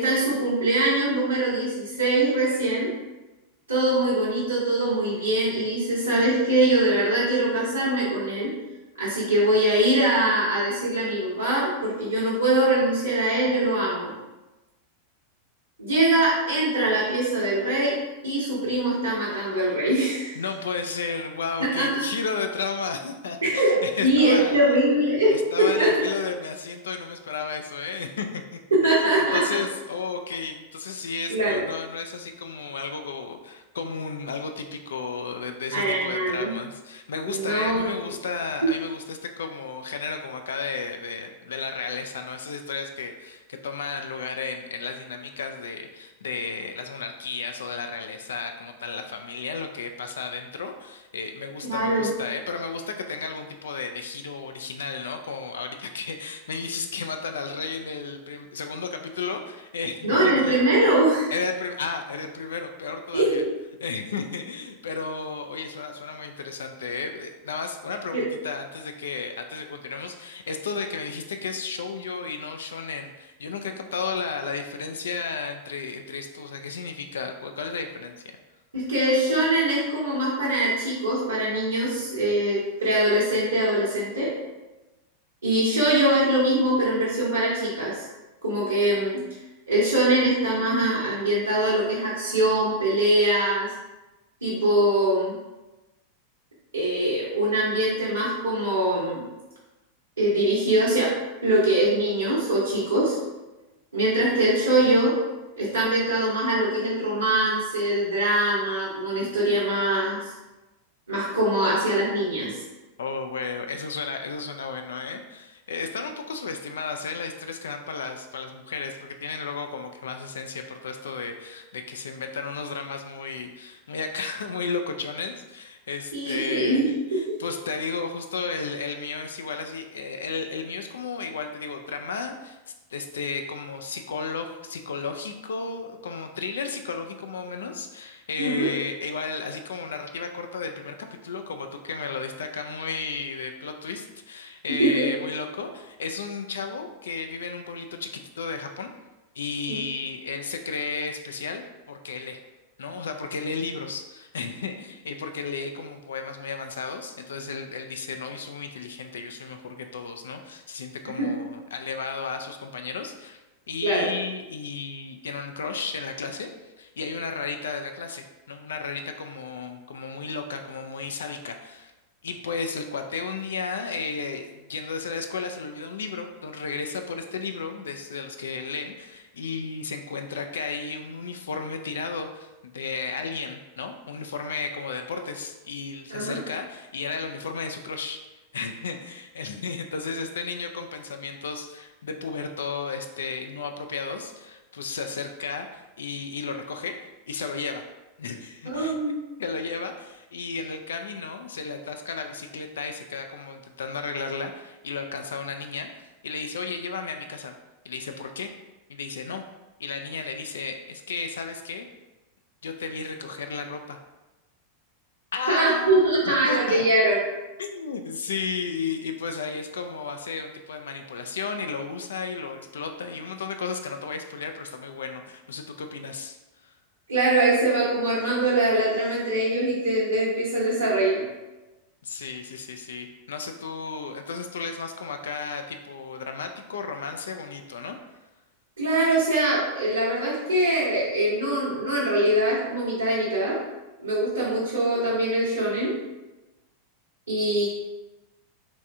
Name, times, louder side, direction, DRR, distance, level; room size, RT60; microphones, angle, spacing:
voice 1, 0.0-2.9 3.7-8.5 9.0-14.1 15.8-17.9 18.2-20.4 21.6-22.0 23.4-23.7 24.0-26.1 28.7-29.4 31.3-31.6 35.7-36.5 37.3-38.1 51.6-52.1 60.0-61.3 63.1-63.5 68.1-68.2 78.7-84.3 85.4-88.0 88.4-89.2 89.7-93.7 94.4-95.3 96.7-99.2 100.2-101.1 101.4-103.2 103.9-105.1 105.6-110.2 111.1-112.6 126.1-127.2 138.4-138.7 144.8-145.0 149.7-149.8 161.2-161.3 163.8-164.1 186.1-186.4 198.6-199.2 215.5-217.2 227.1-231.2 238.8-243.6 244.0-245.9 247.3-247.7, right 1 dB, 80° right, -9 dB, 0.9 m, -23 dB
voice 2, 20.3-24.8 25.3-60.6 61.3-63.4 63.8-78.1 113.0-132.6 132.9-148.9 149.4-152.4 152.8-171.9 172.2-188.2 188.5-197.8 198.2-199.0 199.4-207.5 207.8-208.5 208.9-209.4 209.8-211.9 212.6-214.0 215.3-216.8 217.6-226.4 226.6-226.7 232.0-238.0, left 5 dB, 65° left, 6 dB, 0.3 m, -33 dB
3.1 x 2.6 x 3.4 m, 1.1 s
figure-of-eight pair, 90°, 0 cm